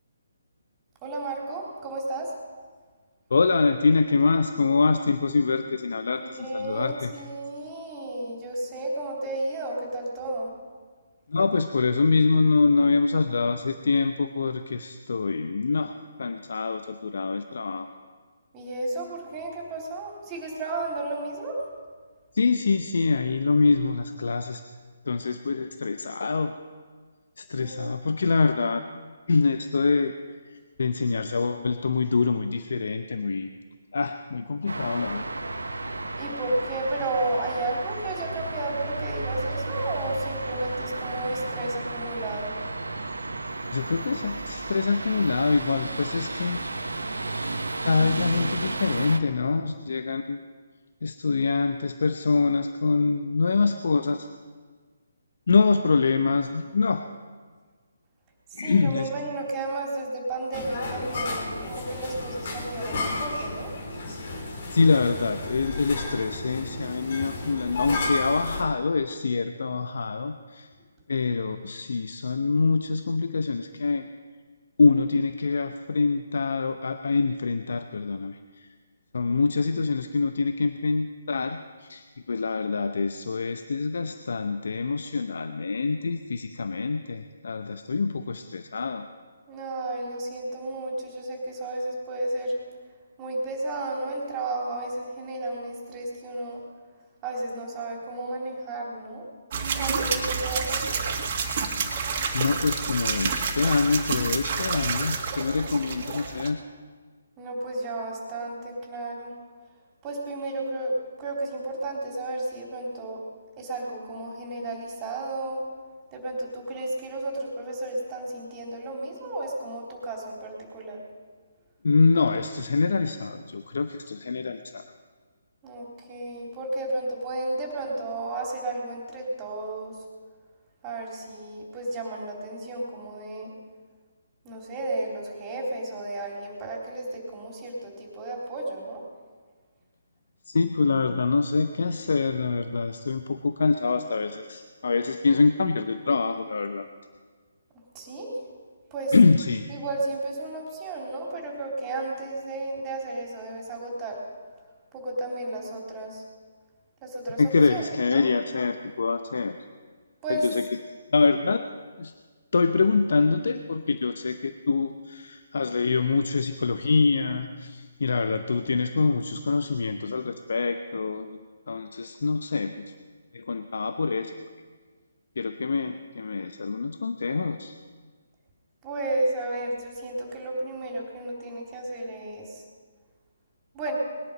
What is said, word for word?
Hola Marco, ¿cómo estás? Hola Valentina, ¿qué más? ¿Cómo vas? Tiempo sin verte, sin hablarte, sin Bien, saludarte. sí, yo sé cómo te he ido, ¿qué tal todo? No, pues por eso mismo no, no habíamos hablado hace tiempo porque estoy, no, cansado, saturado del trabajo. ¿Y eso por qué? ¿Qué pasó? ¿Sigues trabajando en lo mismo? Sí, sí, sí, ahí lo mismo, las clases. Entonces, pues estresado, estresado porque la verdad, esto de, de enseñar se ha vuelto muy duro, muy diferente, muy, ah, muy complicado, la verdad. ¿Y por qué? ¿Pero hay algo que haya cambiado para que digas eso o simplemente es como estrés acumulado? Yo creo que es estrés acumulado, igual, pues es que cada vez la gente es diferente, ¿no? Llegan estudiantes, personas con nuevas cosas, nuevos problemas, no. Sí, yo me Es- imagino que además desde pandemia también como que las cosas cambiaron un poco, ¿no? sí, la verdad, el, el estrés se, se ha venido acumulando, aunque ha bajado, es cierto, ha bajado, pero sí son muchas complicaciones que uno tiene que afrontar, o a, a enfrentar, perdóname. Son muchas situaciones que uno tiene que enfrentar y pues la verdad eso es desgastante emocionalmente y físicamente. La verdad estoy un poco estresado. Ay, lo siento mucho, yo sé que eso a veces puede ser muy pesado, ¿no? El trabajo a veces genera un estrés que uno a veces no sabe cómo manejar, ¿no? ¿Cuánto tiempo llevas así? No, pues como veinte años o ocho años, ¿qué me recomiendas hacer? No, pues ya bastante, claro. Pues primero creo, creo que es importante saber si de pronto es algo como generalizado. De pronto, ¿tú crees que los otros profesores están sintiendo lo mismo o es como tu caso en particular? No, esto es generalizado, yo creo que esto es generalizado. Ok, porque de pronto pueden de pronto hacer algo entre todos, a ver si pues llaman la atención como de, no sé, de los jefes o de alguien para que les dé como cierto tipo de apoyo, ¿no? Sí, pues la verdad no sé qué hacer, la verdad estoy un poco cansado hasta a veces. A veces pienso en cambiar de trabajo, la verdad. Sí, pues Sí. igual siempre es una opción, ¿no? Pero creo que antes de, de hacer eso debes agotar un poco también las otras, las otras ¿Qué crees que opciones, ¿no? debería hacer? ¿Qué puedo hacer? Pues Pues yo sé que, la verdad, estoy preguntándote porque yo sé que tú has leído mucho de psicología y la verdad tú tienes como muchos conocimientos al respecto. Entonces, no sé, pues, te contaba por eso. Quiero que me, que me des algunos consejos. Pues a ver, yo siento que lo primero que uno tiene que hacer es, bueno,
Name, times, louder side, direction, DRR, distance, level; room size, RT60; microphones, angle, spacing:
voice 1, 1.0-2.3 6.1-10.5 18.5-21.6 27.6-27.8 36.2-42.5 58.5-63.7 89.5-92.6 93.2-96.6 97.2-99.2 99.8-101.0 107.4-109.3 110.0-113.2 113.6-115.6 116.1-121.0 125.6-130.0 130.8-133.5 134.4-139.0 147.9-148.4 148.9-149.1 149.7-154.2 154.9-156.2 157.0-158.3 160.2-160.5 178.8-182.6 183.7-183.9, right 2 dB, 20° right, -1 dB, 3.7 m, -32 dB
voice 2, 3.3-7.1 11.3-15.9 16.2-17.9 22.3-24.6 25.1-26.6 27.4-28.8 29.3-30.1 30.5-33.5 33.9-35.2 43.7-46.6 47.8-50.4 51.0-54.3 55.5-57.0 58.5-59.1 64.7-70.7 71.1-74.1 74.8-78.7 79.1-89.1 102.3-106.6 121.8-124.8 140.5-146.9 149.1-149.7 157.4-159.6 160.3-160.6 161.1-161.7 162.0-162.1 162.5-171.4 171.7-172.9 173.3-174.3 175.4-177.7, left 4 dB, 65° left, 8 dB, 0.7 m, -25 dB
sound 1, 34.7-49.2, right 2 dB, 85° right, 1.3 m, -33 dB
sound 2, 60.5-68.6, left 2 dB, 50° left, 3.3 m, -33 dB
sound 3, 99.5-106.5, right 5 dB, 40° right, 2.1 m, -29 dB
20.5 x 11.0 x 5.2 m, 1.5 s
figure-of-eight pair, 145°, 0 cm